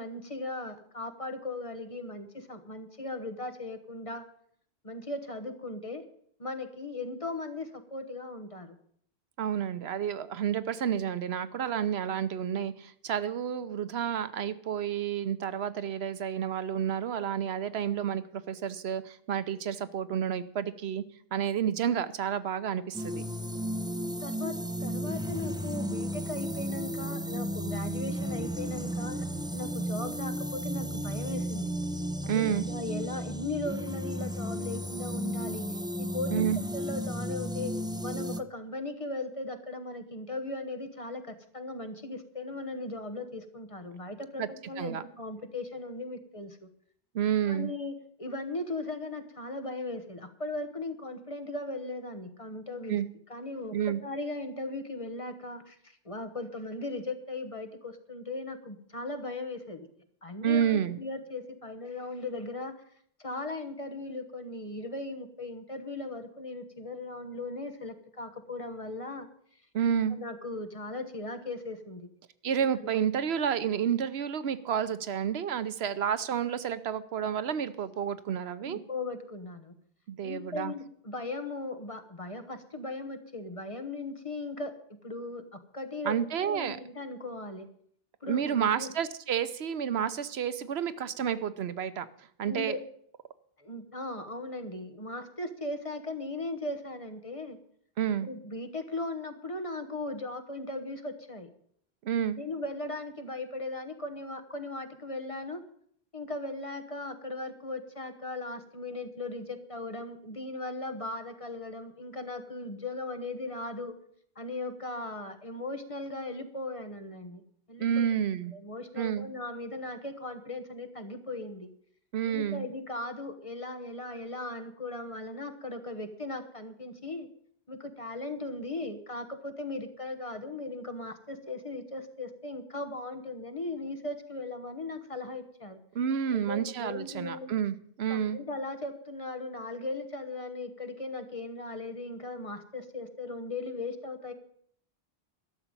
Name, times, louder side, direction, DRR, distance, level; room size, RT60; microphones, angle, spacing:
voice 1, 0.0-4.2 4.8-6.0 6.4-8.7 24.2-29.3 29.5-31.7 32.2-35.7 36.0-37.7 38.0-46.7 47.5-53.0 53.3-59.9 60.2-62.7 63.2-69.3 70.1-72.1 72.8-73.0 78.6-79.7 80.2-84.7 85.0-87.7 88.2-88.9 92.4-92.8 93.6-97.6 98.2-101.5 102.4-105.6 106.1-113.9 114.3-117.4 117.7-118.1 118.5-121.7 122.3-127.3 127.7-135.8 136.3-137.5 138.1-144.3, left 2 dB, 35° left, 7 dB, 1.2 m, -38 dB
voice 2, 9.4-21.0 21.3-23.2 32.3-32.6 36.3-36.6 44.4-44.5 44.8-45.0 47.1-47.7 52.9-53.1 53.7-54.0 60.4-61.0 69.7-70.2 72.4-78.8 80.1-80.7 86.0-86.8 88.3-92.1 92.4-92.8 98.0-98.3 102.0-102.4 117.8-118.5 119.0-119.3 122.1-122.7 135.9-138.4, right 8 dB, 80° right, 14 dB, 1.0 m, -30 dB
sound 1, 22.9-38.4, equal, 5° right, 0.4 m, -34 dB
12.5 x 7.0 x 8.9 m, 0.64 s
omnidirectional pair, 1.1 m